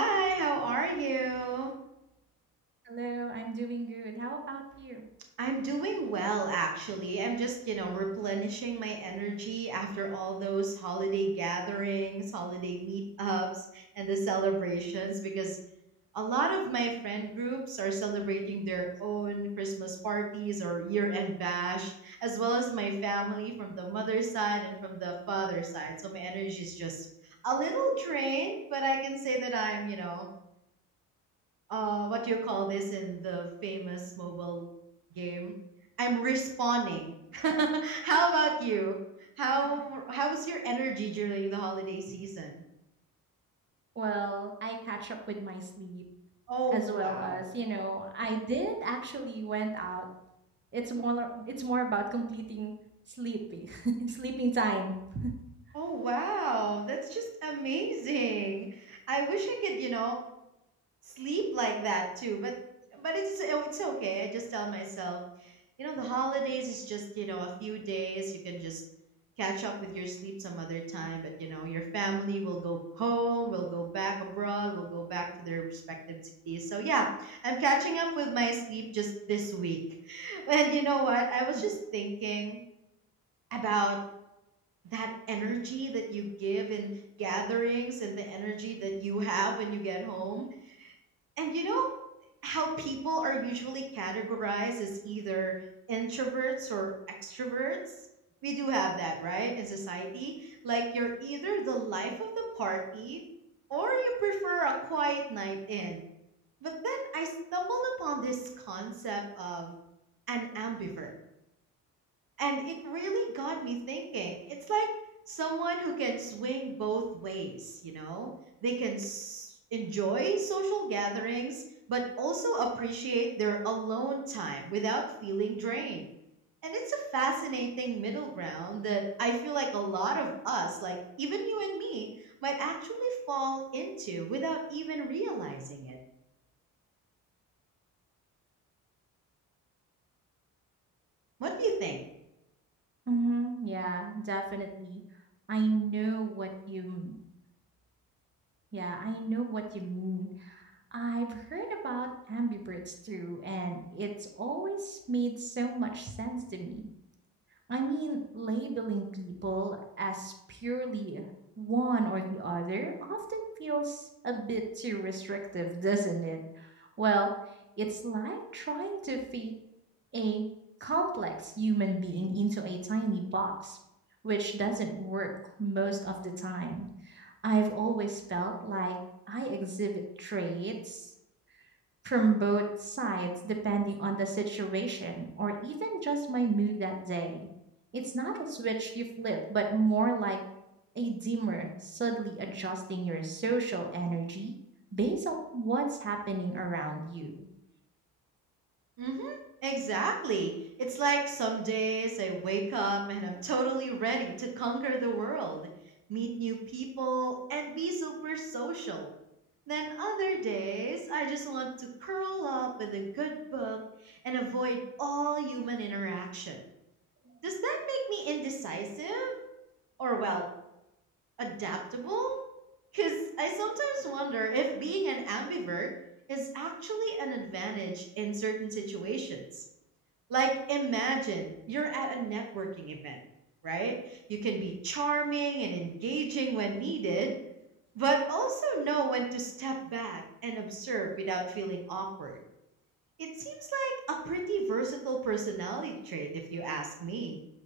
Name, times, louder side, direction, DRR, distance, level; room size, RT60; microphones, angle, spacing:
voice 1, 0.0-1.7 5.4-15.6 16.1-27.1 27.4-30.3 31.7-34.7 35.1-35.5 36.0-39.0 39.4-42.6 46.5-47.5 55.7-60.2 61.1-62.5 62.9-68.8 69.4-76.2 76.5-79.8 80.1-82.6 83.5-84.1 84.9-90.9 91.4-92.0 92.4-96.9 97.2-97.8 98.4-103.2 103.7-106.0 106.6-109.8 110.3-111.1 112.4-114.9 115.3-118.3 118.6-121.6 121.9-126.0 126.6-136.0 141.4-142.0 199.0-205.7 206.1-209.1 209.7-216.6 217.4-219.4 220.0-220.5 221.4-222.4 222.9-225.9 226.3-229.6 230.3-233.2 233.6-237.4 237.9-242.4 243.2-247.4, right 4 dB, 50° right, 4 dB, 1.1 m, -32 dB
voice 2, 2.8-5.0 44.0-46.0 46.7-50.1 50.7-52.7 53.2-55.3 143.1-145.0 145.5-147.2 148.7-156.9 157.7-161.3 161.6-167.3 167.8-169.5 170.1-170.4 170.8-173.8 174.2-175.3 175.6-179.0 179.3-181.1 182.0-187.5 187.9-190.4 190.9-194.5 194.9-197.5, right 3 dB, 25° right, 5 dB, 1.2 m, -32 dB
7.8 x 3.5 x 4.2 m, 0.85 s
hypercardioid pair, 45°, 44 cm